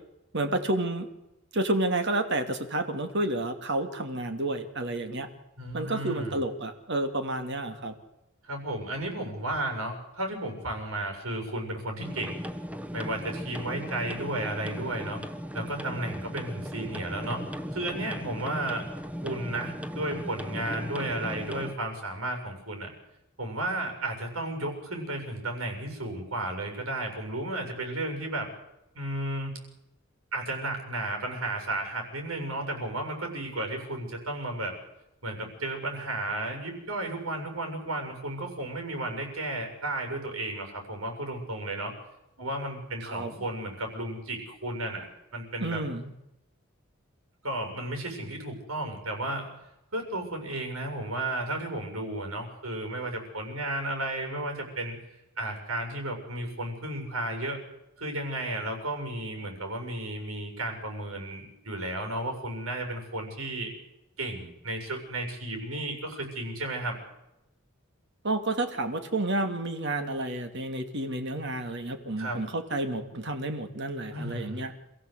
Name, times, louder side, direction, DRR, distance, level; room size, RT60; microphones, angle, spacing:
voice 1, 0.3-1.1 1.5-5.3 5.7-7.9 43.0-43.4 45.6-46.1 68.2-74.7, right 2 dB, 55° right, 7 dB, 2.6 m, -30 dB
voice 2, 5.6-6.4 8.4-12.4 12.9-15.2 15.5-17.4 17.7-18.8 19.2-22.9 23.4-28.5 28.9-29.6 30.3-34.7 35.2-41.9 42.4-45.1 45.3-45.8 47.4-49.5 49.9-55.0 55.4-57.6 58.0-63.7 64.2-67.0 72.2-72.4 74.1-74.6, right 1 dB, 90° right, 4 dB, 7.3 m, -33 dB
sound 1, 12.0-21.7, equal, 5° right, 1.2 m, -37 dB
27.5 x 15.5 x 8.2 m, 0.90 s
head